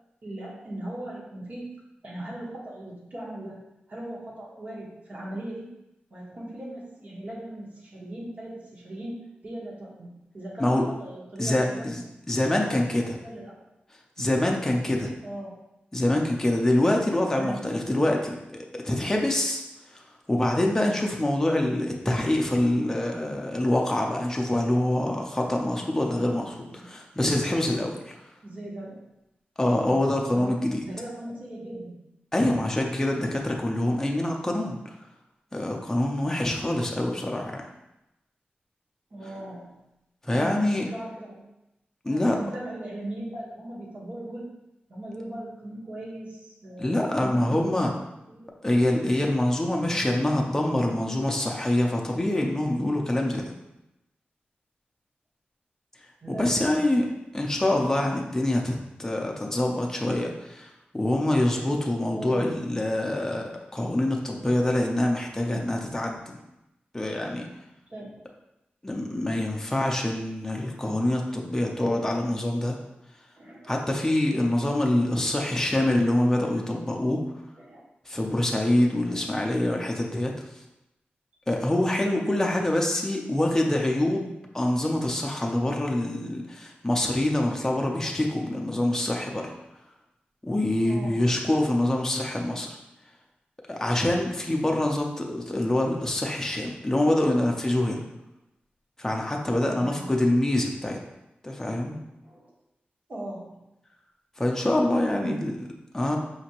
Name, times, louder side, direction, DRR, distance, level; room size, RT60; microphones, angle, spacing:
voice 1, 0.2-1.7 2.0-5.7 6.1-11.9 12.6-13.7 15.2-15.6 17.3-17.6 26.7-26.9 28.4-29.0 29.9-32.0 36.5-36.6 37.1-37.3 39.1-39.8 40.3-41.3 42.1-44.5 44.9-47.9 48.3-48.4 49.9-50.0 56.2-56.9 61.5-61.7 62.1-62.4 67.9-68.1 73.4-73.8 77.6-77.9 90.8-91.2 99.7-100.1 102.2-102.5 103.1-103.6 105.1-105.4, right 1 dB, 45° right, -5 dB, 1.2 m, -39 dB
voice 2, 11.4-12.0 12.3-13.2 14.2-15.1 15.9-19.6 19.9-20.0 20.3-28.2 29.6-30.8 32.3-34.8 35.5-37.6 40.2-40.9 42.0-42.4 46.8-47.9 48.6-53.5 56.3-57.0 57.3-66.4 66.9-67.5 68.8-72.8 73.7-77.2 78.1-80.3 81.5-89.5 90.4-92.8 93.7-98.0 99.0-101.0 101.4-102.0 104.4-105.5 105.9-106.2, left 1 dB, 15° left, 0 dB, 0.6 m, -25 dB
5.1 x 2.8 x 2.9 m, 0.90 s
wide cardioid pair, 115°, 4 cm